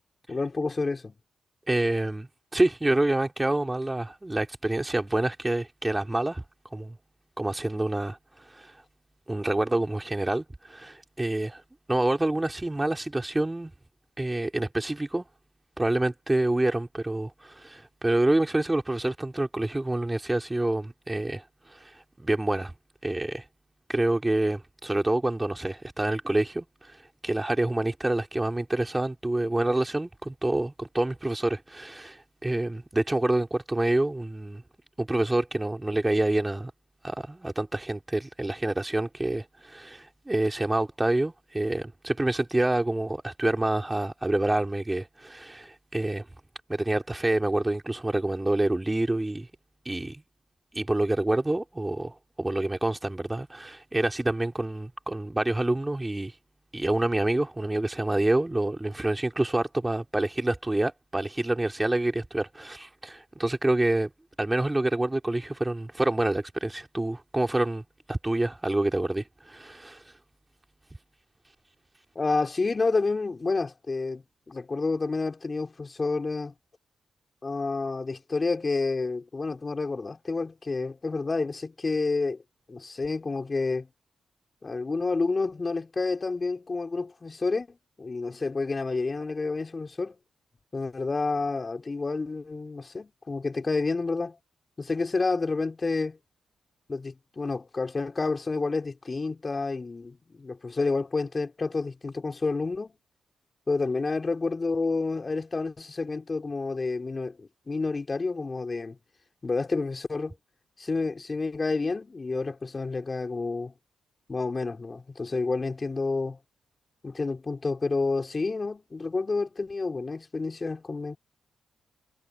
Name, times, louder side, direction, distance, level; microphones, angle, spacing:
voice 1, 0.3-1.2 72.1-76.5 77.4-82.4 82.7-83.9 84.6-90.2 90.7-94.4 94.8-96.2 96.9-102.9 103.7-109.0 109.4-110.3 110.8-113.7 114.3-116.4 117.0-121.2, left 3 dB, 40° left, 3.4 m, -29 dB
voice 2, 1.7-6.4 6.7-7.0 7.4-8.7 9.3-11.6 11.9-13.7 14.2-15.3 15.8-22.7 23.0-23.4 23.9-27.0 27.2-34.6 35.0-36.7 37.0-46.3 46.7-49.5 49.9-50.2 50.7-56.3 56.7-64.1 64.4-67.8 68.1-70.0, right 2 dB, 20° right, 3.5 m, -27 dB
supercardioid pair, 45°, 0 cm